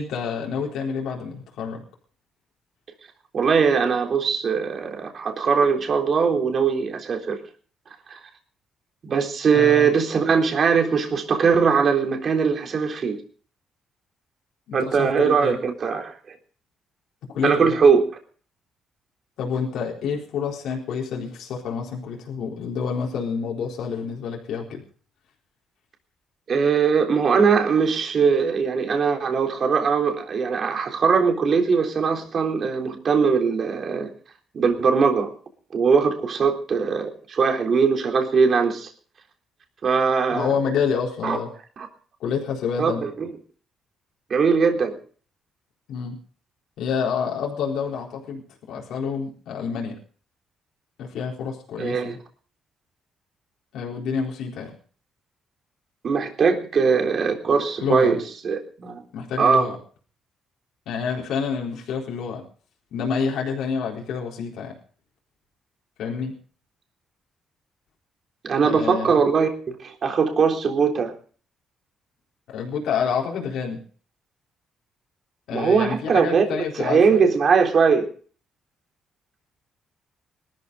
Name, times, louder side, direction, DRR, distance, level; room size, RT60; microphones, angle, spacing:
voice 1, 0.0-1.8 9.5-9.9 14.7-15.6 17.3-17.7 19.4-24.8 40.3-41.5 42.2-43.0 45.9-46.2 46.8-48.4 48.7-50.0 51.0-52.2 53.7-54.7 57.8-58.1 59.1-59.8 60.9-62.4 62.9-64.7 66.0-66.3 68.6-69.2 72.5-73.8 75.5-77.2, left 6 dB, 80° left, -2 dB, 4.1 m, -28 dB
voice 2, 3.3-7.4 9.0-13.2 14.7-16.1 17.4-18.0 26.5-34.1 34.5-35.3 35.7-38.9 39.8-40.5 41.2-41.4 41.8-41.9 42.8-43.3 44.3-44.9 51.8-52.2 56.0-59.0 59.4-59.7 68.4-71.1 75.5-76.4 76.8-78.1, right 5 dB, 50° right, 4 dB, 3.7 m, -20 dB
21.0 x 13.5 x 4.0 m, 0.43 s
cardioid pair, 90°, 0 cm